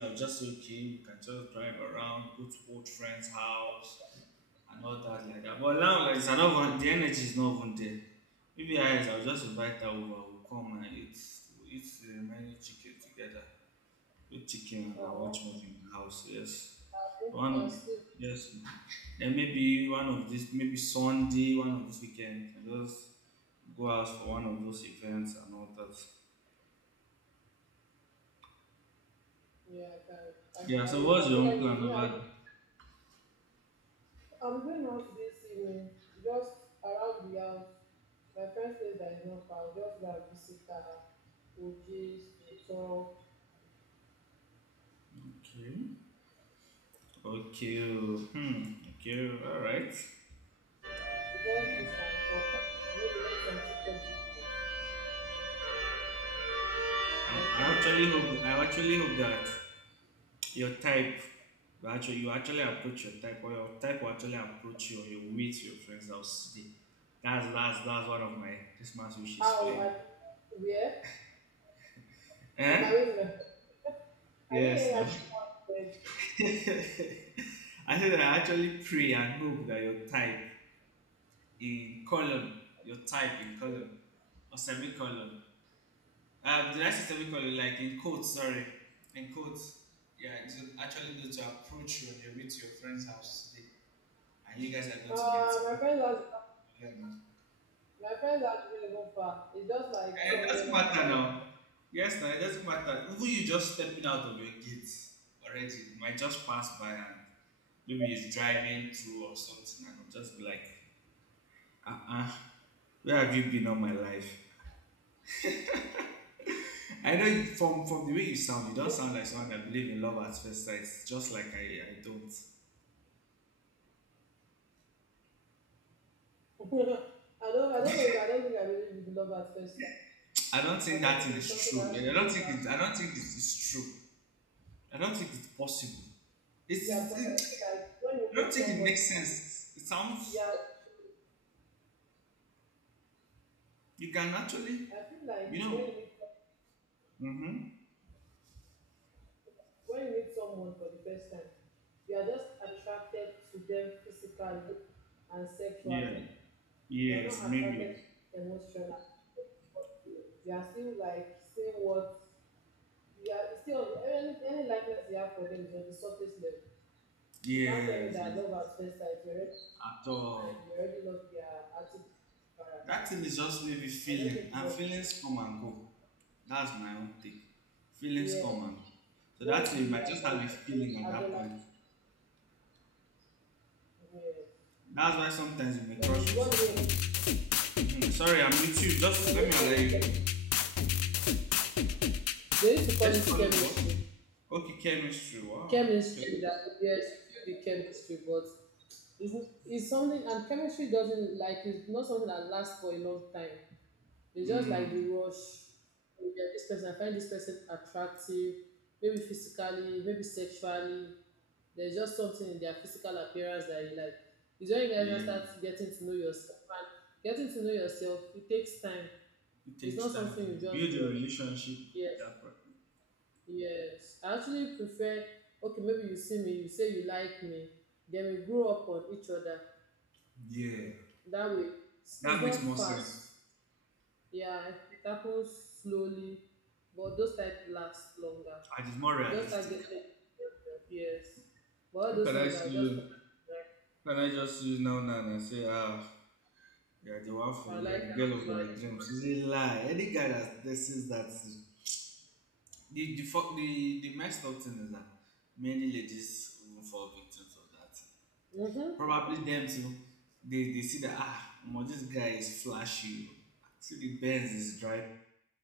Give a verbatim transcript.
I'm just okay. We can just drive around, go to old friend's house, and all that like that. But now, like, it's not even, the energy is not even there. Maybe I, I'll just invite her over. We'll come and eat, we'll eat uh, many chicken together. Eat chicken and I'll watch movie in the house. Yes, one. Yes, and maybe one of this, maybe Sunday, one of this weekend, and just go out for one of those events and all that. Yeah, I can, I Yeah. can So what's your imagine. own Like, plan me, I'm, over? I'm going out this evening, just around the house. My friend says that is not far. I'll just go and visit her, we'll gist, we'll talk. Okay. Okay. Hmm. Okay. All right. We just gist and talk. Maybe make some TikTok videos. I, I Okay? actually hope. I actually hope that your type, you actually you actually approach your type, or your type will actually approach you, or you meet your friends house today. That's that's that's one of my Christmas wishes for How? you. I, where? On my Eh? way to I Yes. didn't actually want to. I said I actually pray and hope that your type in column, your type in column or semicolon. Uh, did I say semicolon? Like in quotes? Sorry, in quotes. Yeah, it's actually going to approach you on your way to your friend's house today, and you guys are going to get Uh, my friend has together. my friends actually go far. It's just like And it doesn't somewhere matter near. now. Yes, now it doesn't matter. Even you just stepping out of your gate already, you might just pass by and maybe he's driving through or something, and I'll just be like, uh-uh, where have you been all my life? I know you- from from the way you sound, you don't sound like someone that believe in love at first sight. Just like I, I don't. I don't. I don't know. If, I don't think I believe in love at first sight. I don't I think that think thing it's is something true. that I don't should think it. I don't think it is true. I don't think it's possible. Yeah, It's. It, because like when you I don't meet think it somebody, makes sense. It sounds. yeah, You can actually. I feel You like when you know. meet Mm-hmm. when you meet someone for the first time, you are just attracted to them physically and sexually. Yeah. You are Yes. not attracted Maybe. emotionally. You are still like saying what you are still any, any likeness you have for them is on the surface level. You can't tell me Yes. that Yes. love at first sight. You already At and you all. already love their attitude, character. That thing is just maybe I don't feeling, think and love. feelings come and go. That's my own thing. Feelings Yeah. come and go. So that Once thing you you might just like have a feeling at that adrenaline, point. yeah. That's why sometimes you may But crush on one someone. day, Mhm. Sorry, I'm with you. Just let me allow you. they used to call Let's it call it what? chemistry. Okay, chemistry. Wow. Chemistry, Okay. that yes, you feel the chemistry, but it's, it's something, and chemistry doesn't like it's not something that lasts for a long time. It's just like the rush. Oh, yeah, this person, I find this person attractive, maybe physically, maybe sexually. There's just something in their physical appearance that you like. It's when you guys now Yeah. start getting to know yourself. And getting to know yourself, it takes time. It It's takes not time to something you build just a do. relationship with Yes. that person. Yes, I actually prefer. Okay, maybe you see me, you say you like me, then we grow up on each other. Yeah. That way, it's, it's That makes not more sense. fast. Yeah, it happens slowly, but those type last longer. And it's more You just start realistic. getting, yes, but all How those can I ones are see just you? like, Can I just use now now and say, ah, you're the one for I me, you're like the girl of my that. dreams? It's a lie. Any guy that that says that, the the fuck the the messed up thing is that many ladies even fall victims of that. Mm-hmm. Probably them too. They they see that, ah, omo, this guy is flashy. See the Benz is driving.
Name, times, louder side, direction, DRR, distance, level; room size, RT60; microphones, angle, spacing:
voice 1, 0.0-4.2 4.7-8.0 8.6-13.4 14.3-16.7 17.3-17.8 18.2-23.0 23.7-26.1 30.5-32.1 45.1-45.9 47.2-50.1 51.6-51.9 57.2-59.6 60.4-61.3 61.8-66.6 67.2-69.8 71.0-71.1 71.8-71.9 72.2-72.3 72.6-72.9 74.5-75.2 76.0-80.4 81.6-82.5 82.8-83.9 84.5-85.3 86.4-88.7 89.1-89.7 90.2-93.7 94.5-95.5 96.8-97.1 100.2-101.4 101.9-105.1 105.4-107.2 107.9-110.6 111.8-112.4 113.0-114.4 114.6-114.7 115.2-122.4 127.8-128.2 129.8-130.0 130.3-134.0 134.9-136.0 136.7-137.5 138.3-140.4 141.0-141.1 144.0-144.9 145.5-145.8 147.2-147.7 155.8-156.2 156.9-157.8 160.1-160.2 167.4-168.3 169.8-170.5 172.8-175.8 176.5-177.3 178.0-178.8 179.4-181.5 184.9-186.8 187.8-190.0 193.0-193.7 194.5-195.7 196.2-196.3 204.4-205.0 215.0-215.4 219.7-221.8 222.2-222.3 230.4-230.9 232.2-233.2 238.7-239.7 242.2-243.1 244.0-246.1 247.0-251.6 251.8-252.0 252.9-255.0 255.6-257.5 257.7-257.9 259.0-260.0 260.4-263.3 263.8-265.0, right 3 dB, 55° right, 5 dB, 0.8 m, -35 dB
voice 2, 14.9-15.4 16.9-18.0 29.7-32.2 34.4-36.5 36.8-37.7 38.4-41.0 41.6-43.1 49.6-49.8 51.3-52.6 52.9-54.4 57.3-57.9 69.4-71.0 72.7-73.5 73.8-74.0 74.5-75.1 75.3-75.9 83.7-83.8 95.1-96.4 98.0-101.1 108.0-108.1 118.9-119.0 126.6-127.1 127.4-129.9 130.9-132.6 136.9-138.9 140.3-140.6 144.9-146.1 149.9-151.5 152.1-154.8 155.3-156.2 157.1-157.9 158.3-159.1 159.4-159.5 159.7-159.8 160.4-161.3 161.6-162.1 163.2-166.6 167.7-169.6 170.1-172.0 172.6-172.9 174.1-174.8 178.2-178.6 179.4-181.4 184.0-184.5 186.0-187.0 189.2-190.0 191.8-192.0 192.6-193.9 195.7-198.5 199.2-203.6 204.3-205.7 206.2-208.5 209.0-211.1 211.8-214.1 214.6-216.9 217.2-219.1 219.8-221.1 221.9-222.2 223.5-225.3 225.6-227.7 228.1-229.6 231.3-231.7 232.1-233.1 234.3-234.8 235.0-236.4 237.0-238.6 239.3-240.0 240.4-241.3 241.9-242.9 243.5-243.6 247.7-248.6 258.5-259.0, right 3 dB, 30° right, 3 dB, 0.4 m, -36 dB
sound 1, 50.8-59.5, right 2 dB, 80° right, 2.4 m, -35 dB
sound 2, 186.0-194.0, left 9 dB, 85° left, 0.4 m, -31 dB
9.3 x 4.0 x 4.4 m, 0.71 s
head